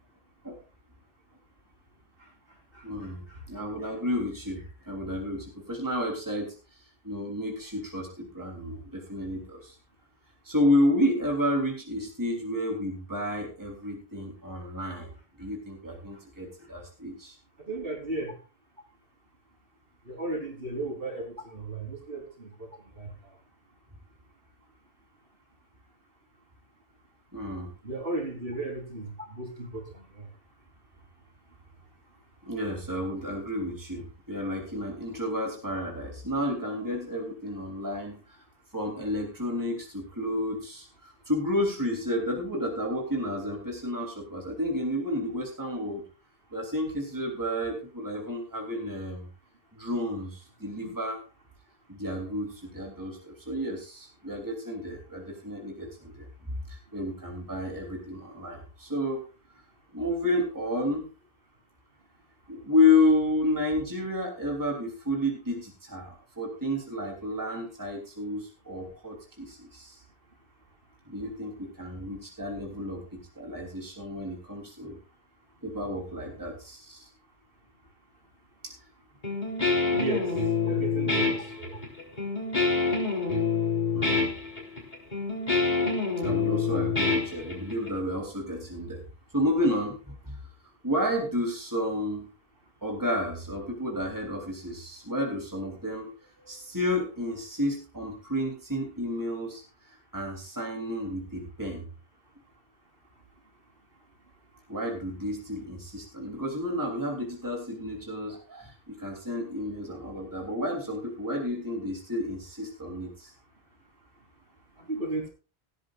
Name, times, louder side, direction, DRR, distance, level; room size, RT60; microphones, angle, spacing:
voice 1, 2.8-6.5 7.0-9.8 10.4-15.1 15.4-17.4 27.3-27.7 32.4-38.2 38.7-46.0 46.5-49.3 49.7-51.2 51.9-56.3 56.7-59.2 59.9-61.0 62.5-70.0 71.1-75.0 75.6-77.1 83.9-84.2 86.2-89.0 89.3-90.4 90.8-92.3 92.8-96.1 96.4-99.6 100.1-101.9 104.7-113.3, left 1 dB, 20° right, 1 dB, 3.2 m, -31 dB
voice 2, 17.7-18.3 20.1-22.7 23.0-23.1 27.8-30.0 79.9-80.3 80.6-81.8 114.9-115.3, right 2 dB, 60° right, 0 dB, 4.3 m, -34 dB
Guitar, 79.2-87.9, left 4 dB, 45° left, 4.4 m, -26 dB
17.0 x 13.5 x 2.5 m, 0.32 s
omnidirectional pair, 1.1 m